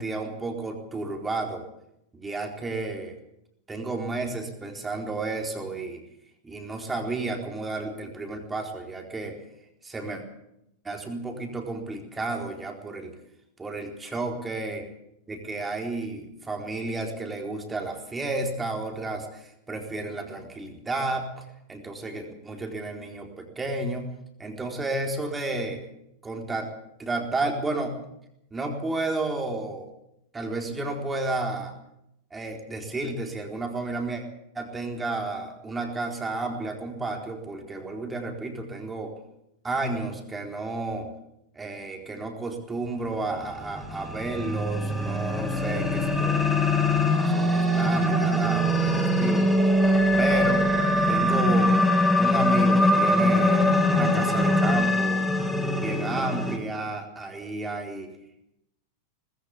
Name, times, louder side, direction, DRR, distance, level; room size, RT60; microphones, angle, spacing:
voice 1, 0.0-1.6 2.1-3.2 3.7-6.0 6.4-9.4 9.8-10.2 10.8-13.1 13.6-14.9 15.3-24.1 24.4-25.8 26.2-26.7 27.0-28.0 28.5-29.9 30.3-31.7 32.3-34.2 34.5-39.1 39.6-41.1 41.5-46.3 47.2-49.5 50.2-50.7 51.1-51.9 52.2-55.2 55.7-58.1, right 2 dB, 15° right, 3 dB, 4.2 m, -32 dB
sound 1, 43.5-56.6, left 1 dB, 5° left, 3.1 m, -22 dB
20.0 x 15.5 x 8.7 m, 0.81 s
figure-of-eight pair, 90°, 0 cm